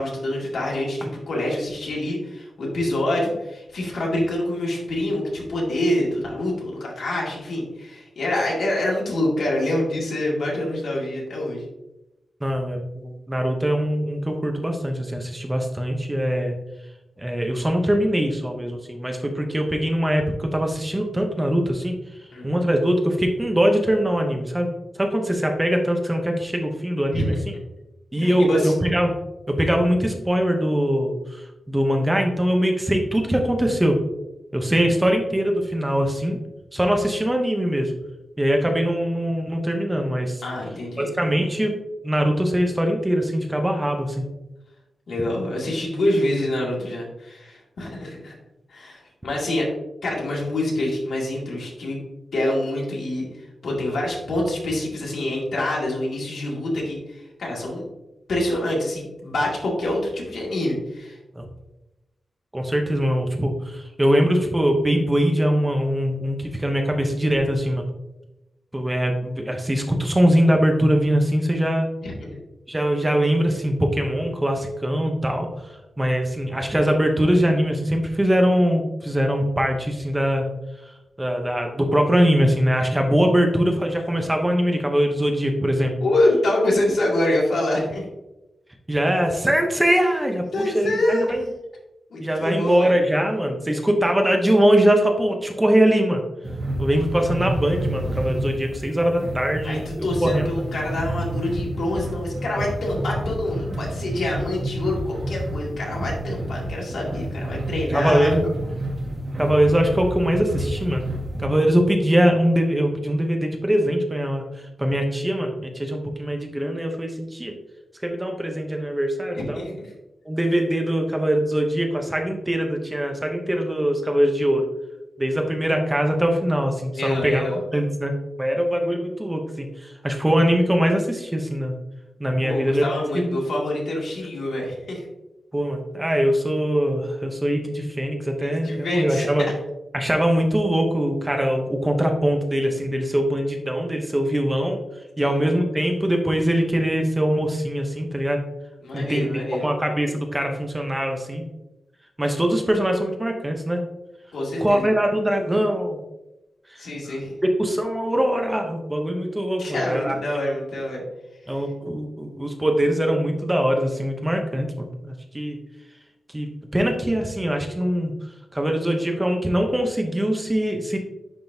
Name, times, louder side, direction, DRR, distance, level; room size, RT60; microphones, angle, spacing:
voice 1, 0.0-11.6 22.3-22.5 27.1-27.3 28.1-28.7 40.4-41.1 45.1-48.3 48.7-49.7 50.0-52.0 52.3-57.9 58.3-61.2 72.0-72.4 86.0-88.1 90.5-91.3 92.1-93.0 99.6-108.3 119.3-119.9 126.9-127.6 132.4-135.1 138.4-139.3 145.2-145.4 148.8-149.7 154.3-154.9 156.8-157.3 159.6-161.0, left 1 dB, 75° left, -3 dB, 2.0 m, -26 dB
voice 2, 12.4-16.6 17.2-22.0 22.4-24.7 25.0-27.5 28.1-29.1 29.5-34.0 34.5-36.4 36.7-37.9 38.4-40.4 41.0-41.8 42.0-44.2 61.3-61.4 62.5-67.9 68.7-71.9 72.7-75.5 76.0-80.5 81.2-85.9 88.9-91.5 92.2-96.2 96.8-100.5 107.9-108.5 109.4-111.0 111.4-114.4 114.8-117.6 118.0-119.8 120.2-124.7 125.2-131.7 132.2-132.9 133.2-133.4 135.5-139.5 139.9-144.8 145.2-148.4 148.9-149.3 149.6-151.5 152.2-153.8 154.6-156.0 156.7-156.8 157.1-160.2 161.5-165.6 166.3-168.2 168.5-171.0, equal, 10° right, 3 dB, 0.7 m, -22 dB
sound 1, 96.4-111.4, right 1 dB, 45° right, 1.4 m, -29 dB
10.5 x 3.7 x 2.6 m, 0.97 s
wide cardioid pair, 145°, 0 cm